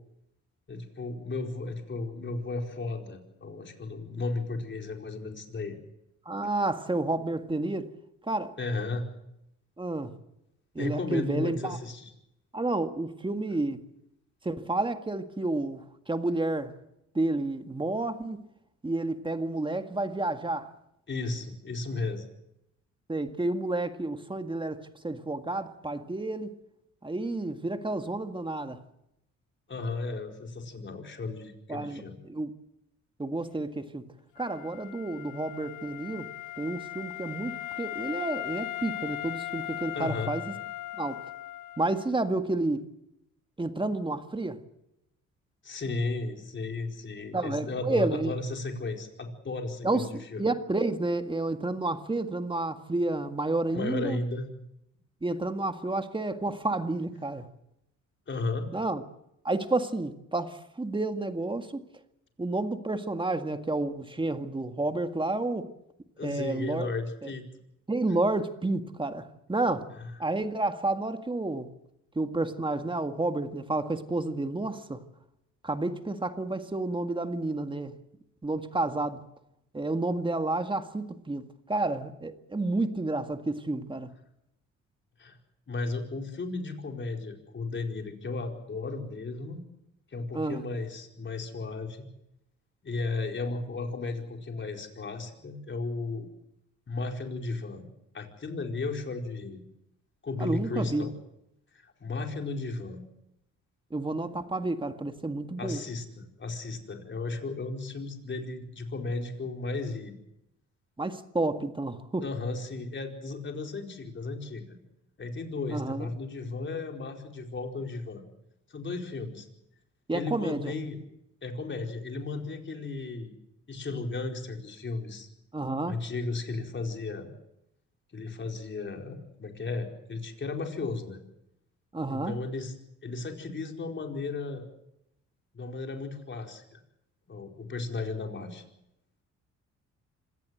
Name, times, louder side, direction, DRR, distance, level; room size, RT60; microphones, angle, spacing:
voice 1, 0.7-5.8 8.6-9.0 10.8-12.1 21.1-22.2 29.7-32.2 39.9-40.3 45.6-50.5 53.7-54.5 58.3-58.7 66.2-67.5 70.0-70.1 85.2-85.4 85.7-89.6 90.1-92.1 92.8-96.3 96.9-97.8 98.1-99.6 100.2-101.1 101.7-103.0 105.6-110.2 112.2-114.7 115.2-118.2 118.7-119.5 120.1-121.0 121.4-123.3 123.7-125.3 125.8-127.3 128.1-131.2 132.1-132.7 133.0-134.6 135.5-136.8 137.3-138.6, left 3 dB, 40° left, 3 dB, 4.7 m, -35 dB
voice 2, 6.3-7.9 8.3-8.5 9.8-10.2 10.8-11.8 12.5-13.8 14.4-16.7 17.2-18.4 18.8-20.7 23.1-26.5 27.0-28.8 31.7-32.5 33.2-34.1 34.4-36.3 36.6-40.4 41.0-41.2 41.8-42.8 43.6-44.6 47.3-48.4 49.8-54.2 55.2-57.4 58.7-59.0 59.4-61.8 62.4-65.7 66.2-66.9 67.9-69.9 70.2-71.7 72.2-75.0 75.6-78.0 78.4-79.2 79.7-84.1 90.3-90.6 100.4-101.1 103.9-105.8 111.0-112.2 115.7-116.1 120.1-120.7 125.5-126.0 131.9-132.4, right 2 dB, 15° right, 7 dB, 1.8 m, -30 dB
Wind instrument woodwind instrument, 34.4-42.1, left 15 dB, 80° left, 1.3 m, -38 dB
25.5 x 18.0 x 7.8 m, 0.83 s
cardioid pair, 90°, 30 cm